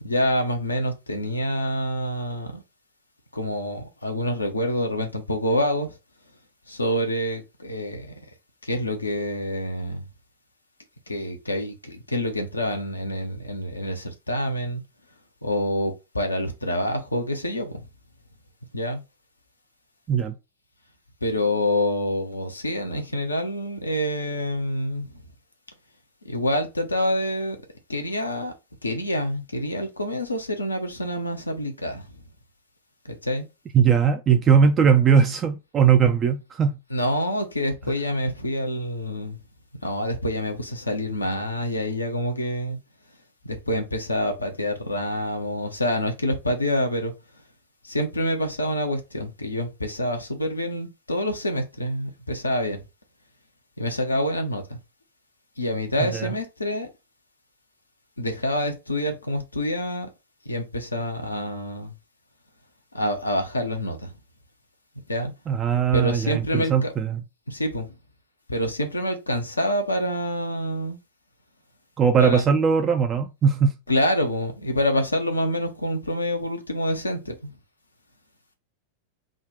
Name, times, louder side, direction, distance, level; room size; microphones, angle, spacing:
voice 1, 0.0-2.6 3.3-6.0 6.7-8.1 8.6-10.1 11.1-14.8 15.4-17.8 18.7-19.0 21.2-25.2 26.2-27.6 27.9-28.5 28.8-32.2 33.0-33.5 36.9-39.4 39.8-42.8 43.4-47.1 47.8-52.8 53.8-54.8 55.6-56.9 58.2-60.1 60.4-61.9 62.9-64.1 65.1-65.3 65.9-66.9 67.5-68.0 68.5-71.0 72.2-72.4 73.9-77.5, left 1 dB, 80° left, 0.8 m, -27 dB
voice 2, 33.7-36.8 56.0-56.3 65.5-67.2 72.0-73.8, right 7 dB, 25° right, 0.4 m, -20 dB
3.7 x 2.3 x 3.9 m
figure-of-eight pair, 90°, 0 cm